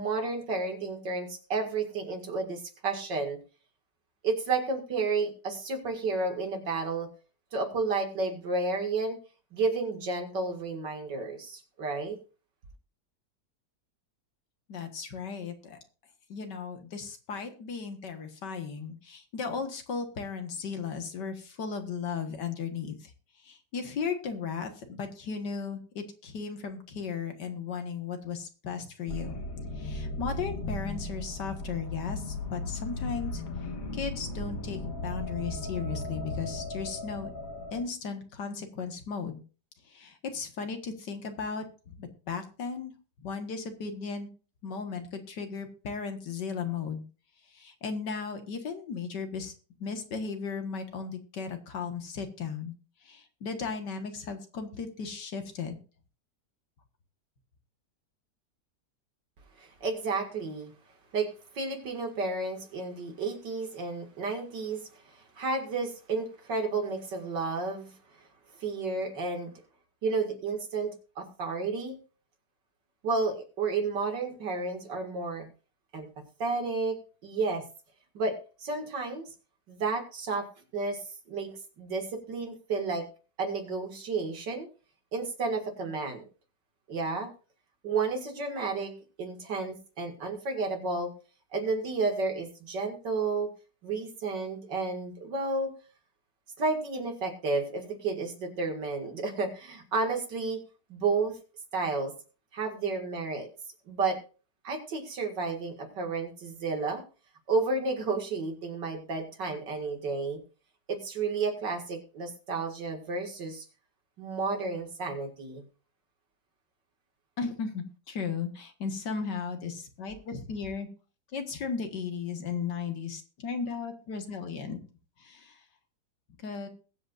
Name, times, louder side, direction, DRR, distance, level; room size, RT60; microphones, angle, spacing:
voice 1, 0.0-3.4 4.2-7.1 7.5-9.2 9.5-12.2 59.6-60.7 61.1-67.9 68.6-69.5 70.0-72.0 73.0-75.5 75.9-76.1 76.4-77.6 78.1-79.3 79.7-80.5 80.7-81.0 81.3-83.1 83.4-84.7 85.1-86.2 86.9-87.3 87.8-88.9 89.2-91.1 91.5-93.5 93.8-95.7 96.6-100.6 100.9-101.4 101.7-102.1 102.5-103.5 103.9-104.2 104.6-107.0 107.5-110.4 110.9-113.7 114.2-115.6, right 3 dB, 90° right, 4 dB, 2.7 m, -31 dB
voice 2, 14.7-15.8 16.3-23.1 23.4-29.4 29.8-33.4 33.9-37.3 37.7-39.4 39.9-42.9 43.2-44.3 44.6-47.0 47.5-49.5 49.8-52.7 53.0-55.8 117.4-120.9 121.3-124.8 125.2-125.6 126.4-126.7, left 5 dB, 80° left, 6 dB, 2.2 m, -36 dB
sound 1, 29.1-37.8, left 2 dB, 55° left, 1.6 m, -36 dB
21.0 x 8.1 x 2.5 m, 0.35 s
omnidirectional pair, 1.9 m